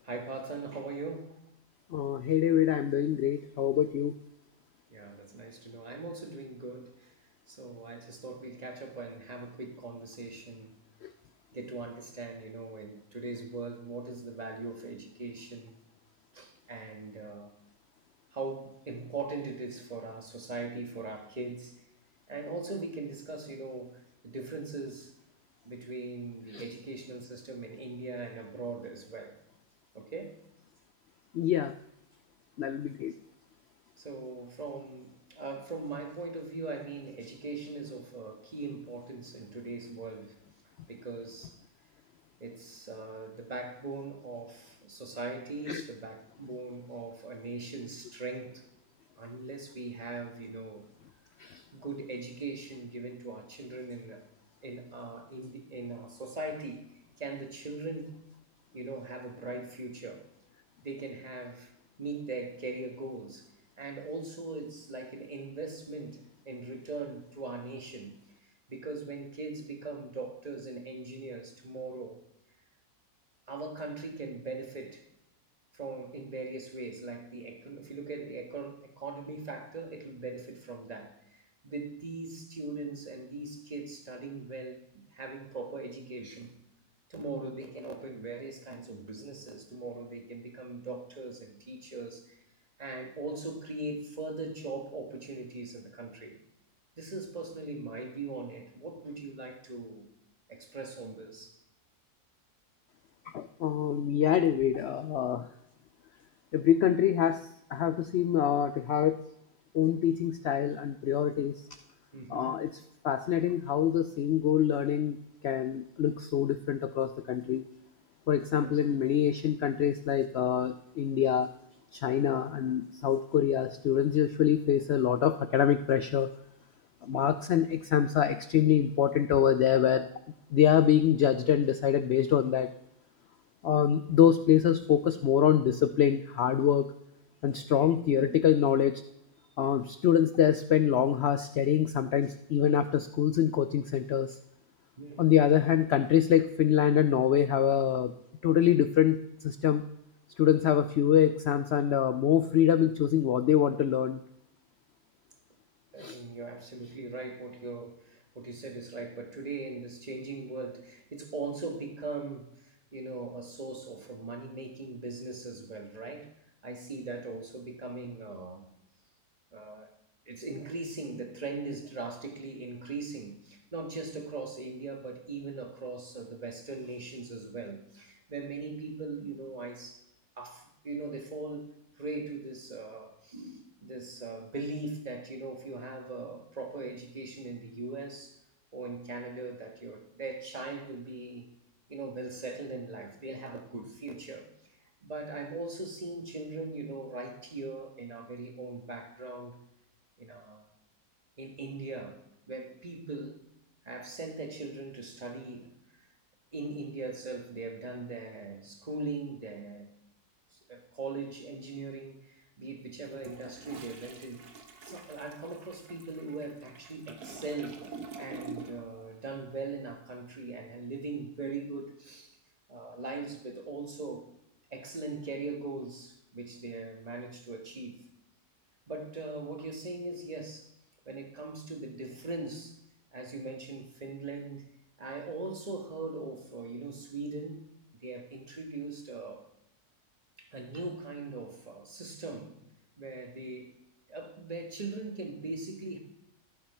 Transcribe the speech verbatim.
Hi Parthan, how are you? Uh, hey David, I'm doing great. How about you? Yeah, that's nice to know. I'm also doing good. So I just thought we'll catch up and have a quick conversation, get to understand, you know, in today's world, what is the value of education and uh, how important it is for our society, for our kids. And also we can discuss, you know, the differences between the educational system in India and abroad as well. Okay? Yeah, that'll be great. So, from uh, from my point of view, I mean, education is of uh, key importance in today's world because it's uh, the backbone of society. It's the backbone of a nation's strength. Unless we have, you know, good education given to our children in in our in, the, in our society, can the children, you know, have a bright future? They can have meet their career goals, and also it's like an investment in return to our nation, because when kids become doctors and engineers tomorrow, our country can benefit from in various ways, like the econ- if you look at the econ- economy factor, it will benefit from that. With these students and these kids studying well, having proper education, tomorrow they can open various kinds of businesses. Tomorrow they can become doctors and teachers, and also create further job opportunities in the country. This is personally my view on it. What would you like to express on this? Um, yeah, David. Uh, every country has have to seem uh, to have its own teaching style and priorities. Uh, Mm-hmm. it's fascinating how the same goal learning can look so different across the country. For example, Yes. in many Asian countries like uh, India, China, and South Korea, students usually face a lot of academic pressure. Marks and exams are extremely important over there, where they are being judged and decided based on that. Um, those places focus more on discipline, hard work, and strong theoretical knowledge. Um, students there spend long hours studying, sometimes even after schools and coaching centers. On the other hand, countries like Finland and Norway have a totally different system. Students have a fewer exams and uh, more freedom in choosing what they want to learn. I mean, you're absolutely right. What you what you said is right. But today, in this changing world, it's also become, you know, a source of a money making business as well, right? I see that also becoming. Uh, uh, it's increasing. The trend is drastically increasing, not just across India, but even across uh, the Western nations as well, where many people, you know, I, s- af- you know, they fall prey to this. Uh, this uh, belief that, you know, if you have a proper education in the U S or in Canada, that your their child will be, you know, well settled in life. They'll have a good future. But I've also seen children, you know, right here in our very own background, in our in India, where people have sent their children to study in India itself. They have done their schooling, their uh, college engineering, be it whichever industry they went in. So I've come across people who have actually excelled and uh, done well in our country and are living very good uh, lives with also excellent career goals which they have managed to achieve. But uh, what you're saying is, yes, when it comes to the difference, as you mentioned, Finland, I also heard of, uh, you know, Sweden. They have introduced uh, a new kind of uh, system where they, uh, where children can basically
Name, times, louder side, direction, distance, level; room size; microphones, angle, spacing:
voice 1, 0.0-1.4 4.9-7.1 7.5-10.7 11.5-15.7 16.3-17.5 18.3-21.8 22.3-24.0 24.2-25.1 25.6-29.4 29.9-30.4 34.0-40.3 40.9-41.5 42.4-48.6 49.2-50.8 51.7-54.2 54.6-56.9 57.2-58.1 58.7-60.3 60.8-61.7 62.0-63.5 63.8-68.2 68.7-72.2 73.5-75.0 75.7-86.5 87.1-92.4 92.8-96.4 97.0-100.0 100.5-101.6 112.1-112.6 118.5-118.8 127.1-127.3 137.6-138.4 145.0-145.3 155.9-166.3 166.6-168.6 169.5-169.9 170.3-180.1 180.4-188.4 188.7-191.5 191.9-194.5 195.0-199.6 200.2-200.6 201.4-202.2 202.5-203.4 203.8-205.7 206.0-206.1 206.5-209.9 210.5-214.4 214.8-222.4 222.7-224.3 224.7-228.0 228.9-230.7 231.0-232.8 233.1-234.6 235.0-237.7 238.0-239.5 240.4-242.6 243.0-243.8 244.1-246.0, right 3 dB, 25° right, 1.6 m, -40 dB
voice 2, 1.9-4.1 11.0-11.1 26.5-26.6 31.3-31.7 32.6-33.1 45.7-45.8 51.4-51.6 103.3-105.5 106.5-109.2 109.7-111.5 112.3-112.7 113.0-115.2 115.4-117.6 118.3-121.5 121.9-126.3 127.0-130.1 130.5-132.7 133.6-136.9 137.4-139.0 139.6-144.4 145.2-148.1 148.4-149.8 150.4-154.2 156.0-156.2, left 9 dB, 75° left, 0.6 m, -25 dB
Toilet flush, 213.0-219.0 219.3-219.6, right 4 dB, 80° right, 1.7 m, -46 dB
13.5 x 7.1 x 5.6 m
omnidirectional pair, 1.6 m